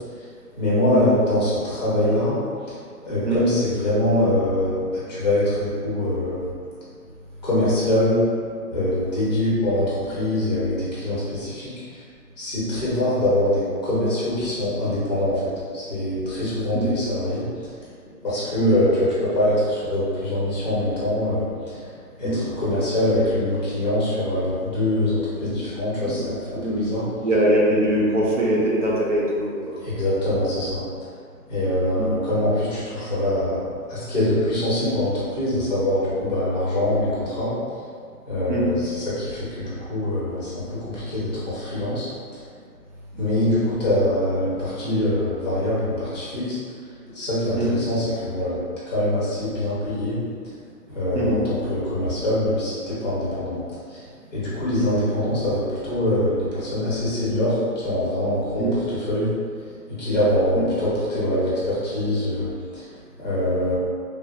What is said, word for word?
Mais moi, heu, dans ce travail-là, heu, comme Mmh. c'est vraiment, heu, bah, tu vas être du coup, heu, commercial, heu, dédié pour l'entreprise et avec des clients spécifiques, c'est très rare d'avoir des commerciaux qui sont indépendants, en fait. C'est très souvent des salariés parce que, heu, tu vois, tu peux pas être sur, heu, plusieurs missions en même temps, heu, être commercial avec le même client sur, heu, deux entreprises différentes, tu vois? Ça fait un peu Mmh. bizarre. Il y a, il y a plus de conflit d- d'intérêts et tout. euh. Exactement, c'est ça. Et heu, Mm. comme en plus tu touches, voilà, à à ce qu'il y a de plus sensible dans l'entreprise, à savoir du coup, bah, l'argent, les contrats, heu, Mhm. c'est ça qui fait que du coup, heu, bah, c'est un peu compliqué d'être en freelance. Mais du coup, tu as une partie, heu, variable, une partie fixe. C'est ça qui est Mhm. intéressant, c'est que voilà, tu es quand même assez bien payé, heu, en Mhm. tant que commercial, même si tu pas indépendant. Et du coup, les indépendants, ça va être plutôt, heu, des personnes assez seniors qui ont vraiment un gros Mhm. portefeuille et qui là vont plutôt apporter, voilà, de l'expertise, heu,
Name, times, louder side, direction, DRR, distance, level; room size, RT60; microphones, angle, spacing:
voice 1, 0.6-2.4 2.7-2.8 3.1-6.4 7.4-8.2 8.7-12.0 12.4-17.5 18.2-21.8 22.2-27.1 29.8-30.8 31.5-37.5 38.3-42.4 43.1-46.6 47.1-48.6 48.9-50.2 50.9-53.6 53.9-54.0 54.3-59.3 59.9-62.8 63.2-63.8, left 1 dB, 30° left, -10 dB, 0.6 m, -24 dB
voice 2, 26.5-30.0 30.4-30.5 32.0-32.1 38.5-38.7 47.6-47.7 51.1-51.4 54.8-55.0 58.6-58.7, right 1 dB, 55° right, -5 dB, 0.5 m, -23 dB
3.2 x 2.1 x 2.3 m, 2.1 s
hypercardioid pair, 180°, 46 cm